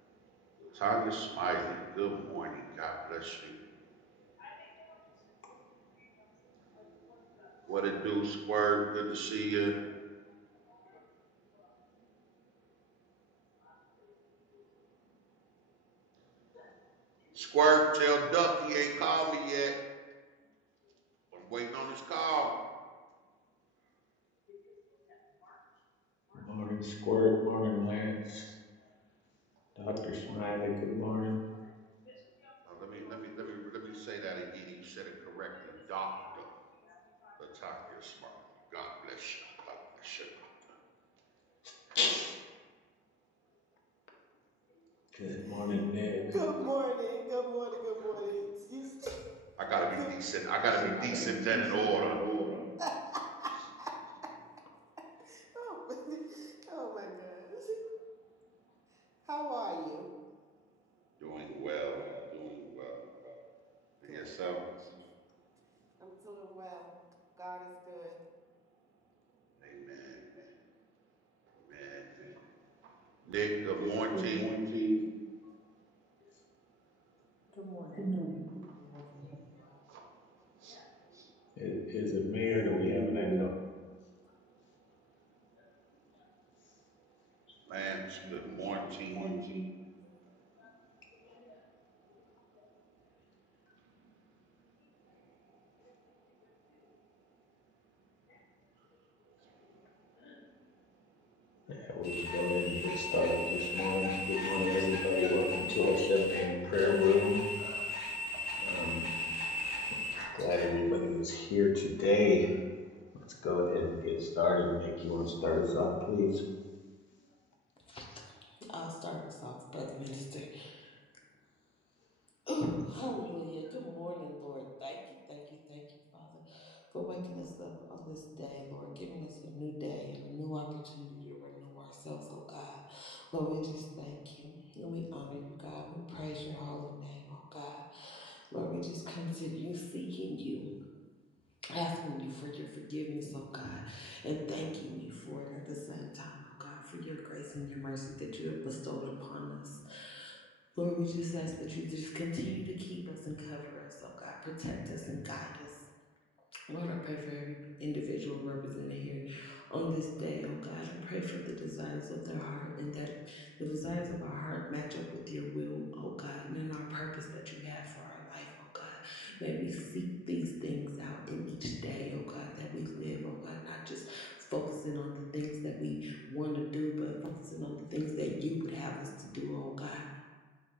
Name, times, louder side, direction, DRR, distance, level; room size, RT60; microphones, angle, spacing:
voice 1, 0.7-3.5 7.7-9.8 17.3-19.7 21.3-22.5 30.3-30.5 32.7-36.1 36.3-36.4 37.4-38.3 38.7-40.3 45.2-45.4 49.6-52.2 61.2-62.0 62.3-63.1 64.0-64.6 69.6-70.2 71.7-72.1 73.3-74.6 79.9-80.0 80.6-80.8 87.7-89.4, right 4 dB, 80° right, 3 dB, 0.5 m, -34 dB
voice 2, 4.4-5.0 6.8-7.5 11.6-11.7 13.6-13.7 16.5-16.7 24.5-24.8 25.1-25.2 25.4-25.6 26.3-28.5 29.8-31.7 32.1-32.5 32.8-33.5 33.9-34.0 35.5-35.7 36.2-36.4 36.9-37.4 37.8-38.0 41.9-42.4 45.1-46.2 79.2-79.3 79.6-79.7 80.7-80.9 81.6-83.5 88.4-88.5 90.6-90.7 91.3-91.5 98.3-98.4 100.2-100.4 101.7-107.9 108.6-109.1 110.3-112.6 113.1-116.4, left 3 dB, 70° left, 1 dB, 0.6 m, -32 dB
voice 3, 45.4-49.2 49.6-53.9 54.2-54.3 55.2-57.8 59.3-60.1 61.6-62.3 62.7-63.4 64.1-64.4 64.6-65.1 66.0-66.9 67.4-68.2 70.1-70.6 72.2-72.4 73.7-75.1 78.0-78.6 79.2-79.4 81.1-81.3 82.1-83.6 88.2-89.9, right 1 dB, 15° right, 1 dB, 0.5 m, -39 dB
voice 4, 77.5-78.1 78.8-79.1 117.9-121.0 122.5-125.4 125.7-125.8 126.1-140.7 141.6-150.4 150.7-155.7 156.7-180.0, left 1 dB, 25° left, -1 dB, 0.8 m, -40 dB
sound 1, 102.0-110.7, left 1 dB, 55° left, 1.0 m, -37 dB
3.6 x 2.6 x 3.0 m, 1.4 s
cardioid pair, 90°, 20 cm